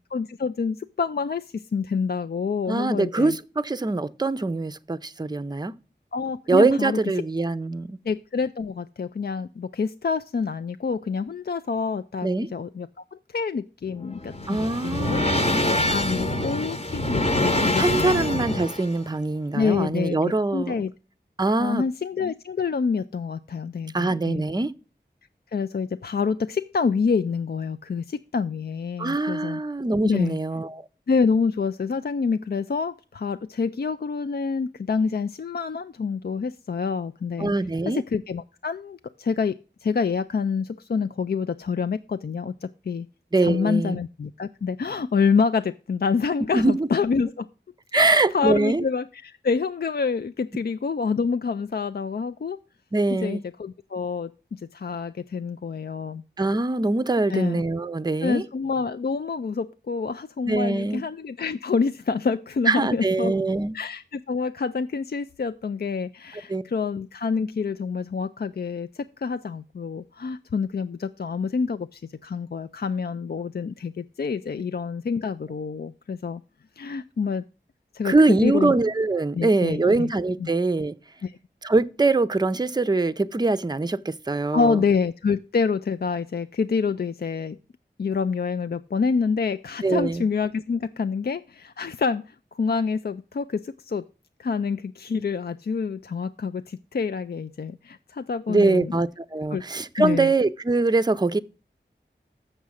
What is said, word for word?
어디서든 숙박만 할 수 있으면 된다고 아 해서 네. 그 이제 숙박시설은 어떤 종류의 숙박시설이었나요? 어 그냥 바로 그 여행자들을 시 위한 네 그랬던 것 같아요. 그냥 뭐 게스트하우스는 아니고 그냥 혼자서 딱 이제 네. 어 약간 호텔 느낌 같은 아. 느낌으로 방이고 티브이 있고 한 그리고 사람만 잘 수 있는 방인가요? 아니면 네네. 여러 근데 어 아. 한 싱글 싱글룸이었던 것 같아요. 네 아 거기. 네네. 그래서 이제 바로 딱 식당 위에 있는 거예요, 그 식당 위에. 그래서 아 너무 네. 좋네요. 네 너무 좋았어요. 사장님이 그래서 바로 제 기억으로는 그 당시에 한 십만 원 정도 했어요. 아 근데 사실 네. 그게 막 싼 거 제가 제가 예약한 숙소는 거기보다 저렴했거든요. 어차피 잠만 네. 자면 되니까. 근데 얼마가 됐든 난 상관없다면서 바로 이제 네. 막 네 현금을 이렇게 드리고 와 너무 감사하다고 하고 이제 네. 이제 거기서 이제 자게 된 거예요. 아 너무 잘 네. 됐네요. 네 네. 정말 너무 무섭고 '아 정말 이렇게 네. 하늘이 날 버리진 않았구나.' 아 하면서 네. 그 정말 가장 큰 실수였던 게 아 네. 그런 가는 길을 정말 정확하게 체크하지 않고 저는 그냥 무작정 아무 생각 없이 이제 간 거예요. '가면 뭐든 되겠지?' 이제 이런 생각으로. 그래서 정말 제가 그 그 뒤로는 이후로는 예 여행 네네네. 다닐 네. 때 네. 절대로 그런 실수를 되풀이하진 어 않으셨겠어요. 네. 절대로 제가 이제 그 뒤로도 이제 유럽 여행을 몇 번 했는데 가장 네. 중요하게 생각하는 게 항상 공항에서부터 그 숙소 가는 그 길을 아주 정확하고 디테일하게 이제 네 찾아보는 맞아요. 걸 네. 그런데 그래서 거기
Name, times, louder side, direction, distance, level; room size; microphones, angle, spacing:
voice 1, 0.1-3.4 6.1-7.0 8.0-15.5 15.8-18.2 19.5-20.9 21.6-24.4 25.5-29.6 30.0-30.4 31.1-37.5 38.1-43.1 43.4-47.5 47.9-52.6 53.2-56.2 57.3-57.6 58.2-63.3 63.7-76.4 76.8-77.4 77.9-78.8 79.3-80.1 80.4-80.5 81.2-81.4 84.5-87.6 88.0-94.0 94.4-99.0 99.5-99.6 100.0-100.3, left 5 dB, 60° left, 0.4 m, -27 dB
voice 2, 2.7-5.7 6.5-8.0 12.2-12.5 14.5-15.5 17.8-20.8 21.4-21.8 23.9-24.7 29.0-30.9 37.4-38.0 43.3-44.0 46.5-46.9 47.9-48.8 52.9-53.4 56.4-58.4 60.5-61.0 62.7-63.7 66.5-66.6 78.0-80.9 81.6-84.8 89.8-90.2 98.5-101.4, right 3 dB, 20° right, 0.5 m, -23 dB
sound 1, 13.8-18.9, left 1 dB, 35° left, 0.9 m, -25 dB
7.0 x 6.6 x 6.2 m
wide cardioid pair, 40°, 19 cm